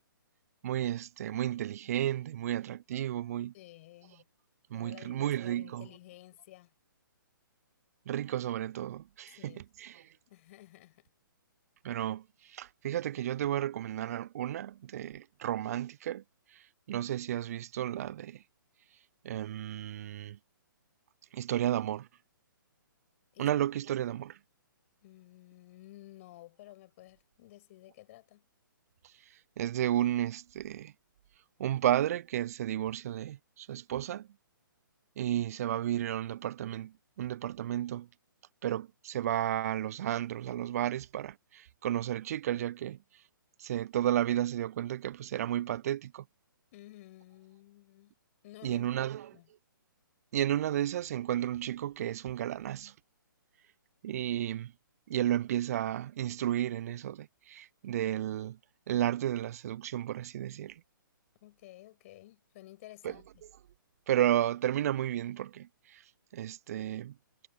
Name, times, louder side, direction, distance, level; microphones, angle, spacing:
voice 1, 0.6-3.5 4.7-5.9 8.1-9.9 11.8-16.2 16.5-18.4 19.2-20.4 21.3-22.1 23.4-24.4 29.6-30.9 31.6-34.3 35.2-38.1 38.6-43.0 43.6-46.2 48.6-49.4 50.3-52.9 54.0-54.7 55.1-58.6 58.9-60.8 63.0-63.2 64.1-66.0 66.3-67.1, right 12 dB, 45° right, 0.8 m, -32 dB
voice 2, 3.5-4.3 4.7-6.7 9.3-9.6 10.3-11.1 23.3-23.5 25.0-28.5 46.7-48.2 48.4-49.1 49.3-49.5 61.4-63.4, left 16 dB, 40° left, 7.3 m, -53 dB
figure-of-eight pair, 130°, 12 cm